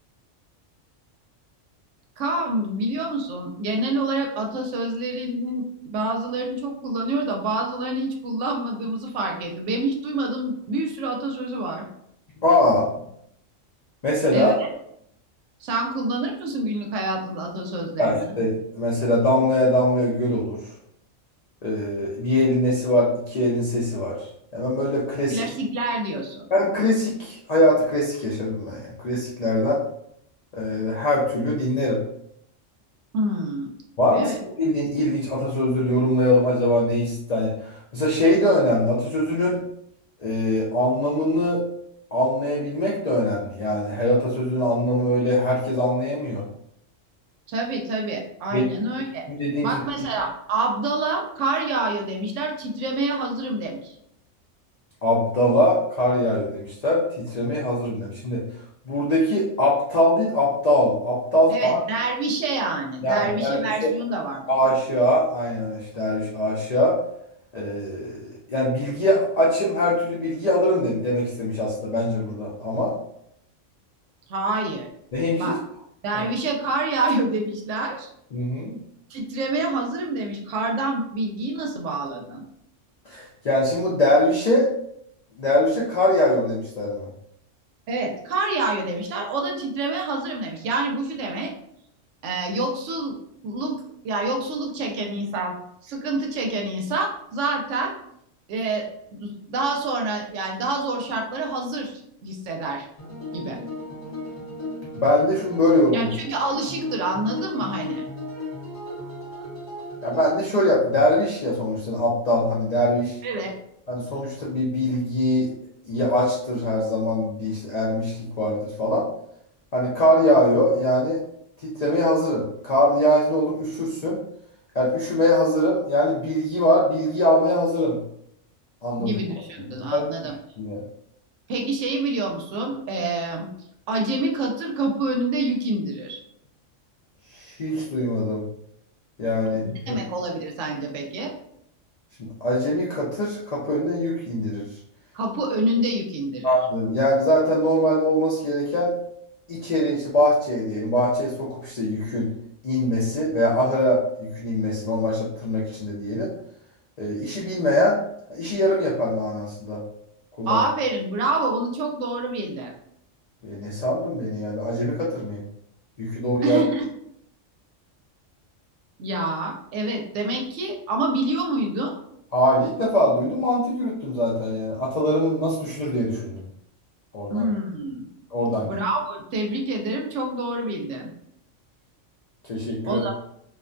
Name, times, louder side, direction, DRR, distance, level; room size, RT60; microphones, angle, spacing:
voice 1, 2.2-11.8 14.3-14.7 15.6-18.3 25.3-26.4 33.1-33.7 34.1-34.4 47.5-49.3 49.6-53.9 61.5-64.4 74.3-74.9 75.4-75.6 76.0-78.1 79.1-82.4 87.9-91.5 92.2-93.2 93.4-93.8 94.0-95.6 95.8-97.9 98.5-102.9 103.3-103.6 105.9-108.1 113.2-113.6 129.0-130.3 131.5-133.5 133.9-136.2 139.6-141.3 145.1-146.5 160.5-162.7 166.4-166.9 169.0-172.0 177.3-178.0 178.6-181.1 182.9-183.1, right 2 dB, 75° right, 1 dB, 0.9 m, -27 dB
voice 2, 12.4-12.9 14.0-14.5 18.0-20.6 21.6-25.4 26.5-29.8 30.5-32.0 34.0-39.6 40.2-41.6 42.1-46.5 48.5-48.6 49.3-49.8 55.0-58.4 58.9-61.8 63.0-63.9 64.5-67.0 67.5-72.9 75.1-75.6 76.1-76.2 78.3-78.8 83.1-84.7 85.4-87.1 105.0-106.1 110.0-113.2 113.9-115.5 115.8-119.1 119.7-121.2 121.6-124.2 124.7-128.0 128.8-129.2 129.9-130.1 130.6-130.8 137.3-138.5 139.2-140.0 142.2-144.7 146.4-148.9 149.5-152.3 152.6-156.3 157.0-158.0 158.3-159.8 160.4-160.6 163.4-165.4 166.0-166.6 172.3-176.4 177.1-177.5 178.3-178.7 182.4-183.0, left 1 dB, 65° left, -5 dB, 0.4 m, -22 dB
sound 1, 103.0-110.4, left 2 dB, 25° left, 0.7 m, -36 dB
2.5 x 2.1 x 2.5 m, 0.72 s
omnidirectional pair, 1.3 m